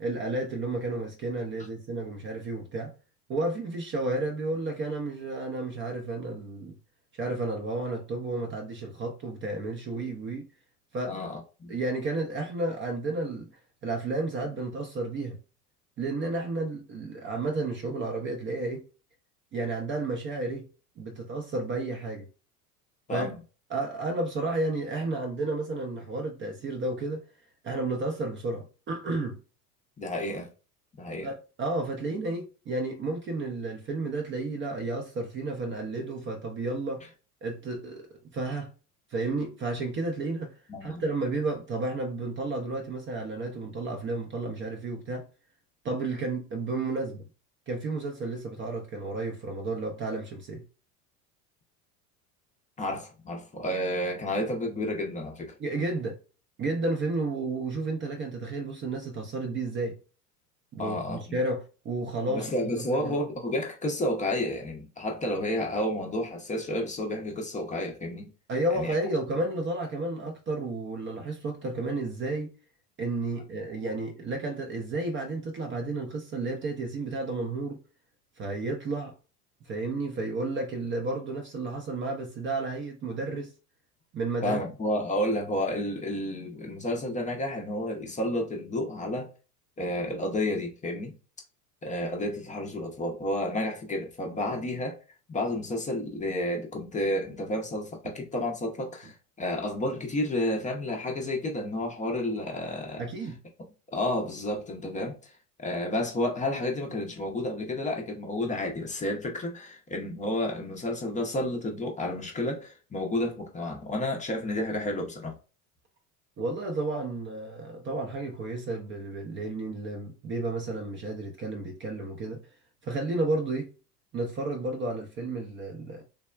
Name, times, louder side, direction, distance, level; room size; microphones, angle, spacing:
voice 1, 0.0-2.9 3.3-6.8 7.2-10.5 10.9-11.1 11.7-13.5 13.8-15.4 16.0-18.8 19.5-20.7 21.0-22.3 23.1-23.3 23.7-27.2 27.6-29.4 31.2-37.0 37.4-38.7 39.1-45.2 45.8-47.3 47.7-50.6 55.6-56.2 56.6-60.0 60.7-63.2 68.5-72.5 73.0-77.8 78.4-79.1 79.6-83.5 84.1-84.6 103.0-103.4 116.4-122.4 122.8-123.7 124.1-126.0, right 2 dB, 25° right, 0.5 m, -32 dB
voice 2, 11.1-11.7 23.1-23.4 30.0-30.5 31.0-31.3 40.7-41.0 52.8-55.5 60.8-61.4 62.3-68.3 68.7-68.9 84.4-89.3 89.8-91.2 91.8-95.0 95.3-103.0 103.9-105.3 105.6-115.4, left 1 dB, 15° left, 0.5 m, -31 dB
3.3 x 2.1 x 2.3 m
hypercardioid pair, 80°, 46 cm